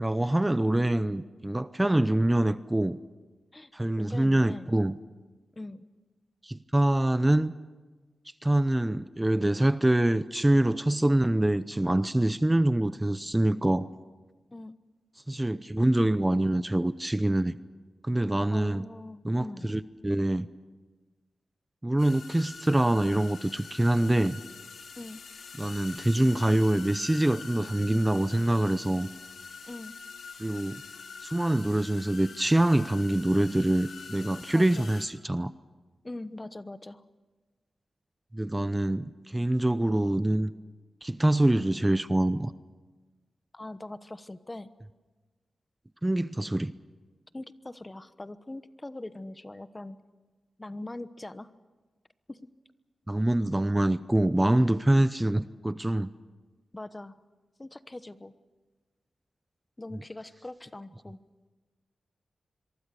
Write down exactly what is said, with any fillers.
라고 하면 올해인가? 피아노 육 년 했고 바이올린 육 삼 년 년이면 했고 음. 기타는 기타는 열네 살 때 취미로 쳤었는데 지금 안 친지 십 년 정도 됐으니까 음. 사실 기본적인 거 아니면 잘 못 치기는 해. 근데 나는 어. 음악 음. 들을 때 물론 오케스트라나 이런 것도 좋긴 한데 음. 나는 대중가요의 메시지가 좀 더 담긴다고 생각을 해서 음. 그리고 수많은 노래 중에서 내 취향이 담긴 노래들을 내가 큐레이션 맞아. 할 수 있잖아. 음, 맞아, 맞아. 근데 나는 개인적으로는 기타 소리를 제일 좋아하는 것 같아. 아, 너가 들었을 때 통기타 소리. 통기타 소리. 아, 나도 통기타 소리 너무 좋아. 약간 낭만 있지 않아? 낭만도 낭만 있고 마음도 편해지는 것 같고 좀 맞아. 침착해지고 너무 귀가 시끄럽지도 않고.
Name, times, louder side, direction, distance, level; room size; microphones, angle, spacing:
voice 1, 0.0-3.0 3.7-5.0 6.4-7.5 8.4-13.9 15.3-17.6 18.0-18.9 19.2-20.5 21.8-24.4 25.6-29.1 30.4-30.8 31.2-35.5 38.3-40.5 41.0-42.5 46.0-46.7 53.1-56.1, right 1 dB, 15° right, 0.7 m, -25 dB
voice 2, 4.0-4.7 5.5-5.8 14.5-14.7 18.5-19.7 25.0-25.2 29.6-29.9 34.5-34.9 36.0-37.0 43.5-44.7 47.3-50.0 50.6-51.5 52.3-52.4 56.7-57.1 57.6-58.3 59.8-61.2, left 2 dB, 20° left, 1.0 m, -42 dB
sound 1, 22.0-35.1, left 5 dB, 80° left, 3.0 m, -45 dB
25.5 x 23.5 x 6.9 m
cardioid pair, 75°, 0 cm